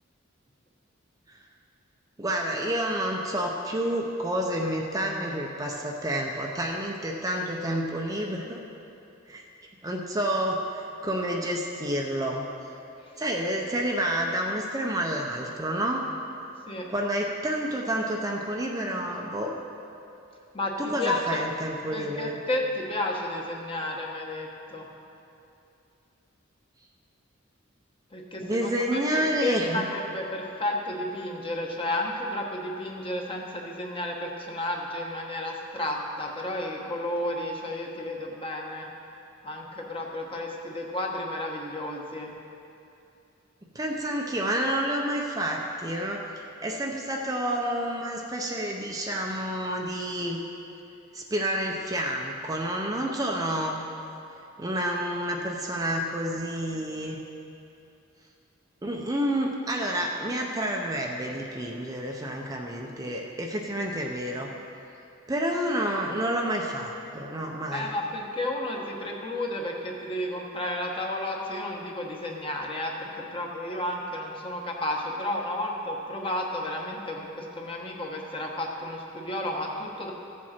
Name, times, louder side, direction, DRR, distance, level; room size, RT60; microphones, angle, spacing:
voice 1, 2.2-8.6 9.3-9.4 9.8-12.4 13.2-16.0 16.9-19.5 20.8-22.4 28.4-29.8 43.7-46.2 46.6-50.4 51.1-53.8 54.6-57.2 58.8-64.5 65.3-67.9, right 1 dB, 20° right, 0 dB, 0.6 m, -29 dB
voice 2, 20.5-21.5 21.9-24.9 28.1-38.9 39.4-42.3 67.7-80.1, left 1 dB, 25° left, 0 dB, 1.2 m, -32 dB
14.5 x 7.5 x 4.3 m, 2.7 s
head